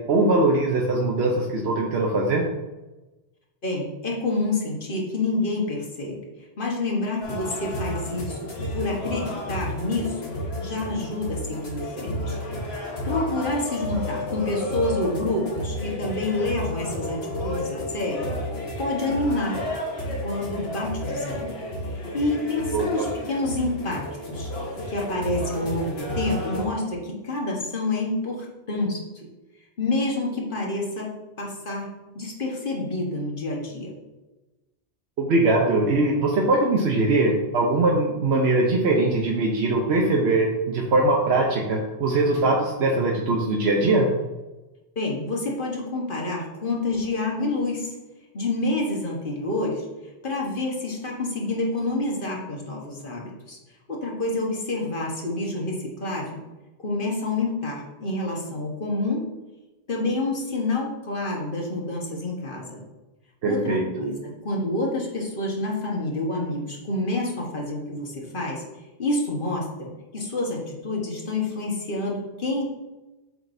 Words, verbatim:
Como valoriza essas mudanças que estou tentando fazer? Bem, é comum sentir que ninguém percebe, mas lembrar que você faz isso por acreditar nisso já ajuda a seguir em frente. Procurar se juntar com pessoas ou grupos que também levam essas atitudes a sério pode animar quando bate o desânimo. E pensar nos pequenos impactos que aparecem ao longo do tempo mostra que cada ação é importante, mesmo que pareça passar despercebida no dia a dia. Obrigado. E você pode me sugerir alguma maneira diferente de medir ou perceber de forma prática os resultados dessas atitudes do dia a dia? Bem, você pode comparar contas de água e luz de meses anteriores para ver se está conseguindo economizar com os novos hábitos. Outra coisa é observar se o lixo reciclável começa a aumentar em relação ao comum, também é um sinal claro das mudanças em casa. Outra Perfeito. coisa, quando outras pessoas na família ou amigos começam a fazer o que você faz, isso mostra que suas atitudes estão influenciando quem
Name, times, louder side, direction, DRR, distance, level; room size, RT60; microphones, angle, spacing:
voice 1, 0.0-2.4 22.7-23.1 35.2-44.1 63.4-63.9, right 2 dB, 85° right, -1 dB, 1.1 m, -21 dB
voice 2, 3.6-6.2 6.6-8.4 8.7-10.2 10.6-12.4 13.0-18.3 18.8-19.6 20.2-21.6 22.1-24.5 24.9-29.3 29.8-31.1 31.4-31.9 32.1-33.9 44.9-47.9 48.3-49.8 50.2-53.6 53.9-56.4 56.8-59.2 59.9-62.8 63.4-64.1 64.4-68.6 69.0-72.6, left 2 dB, 55° left, -1 dB, 1.5 m, -28 dB
sound 1, 7.2-26.6, left 1 dB, 80° left, 1.6 m, -31 dB
7.7 x 6.0 x 2.7 m, 1.1 s
omnidirectional pair, 1.0 m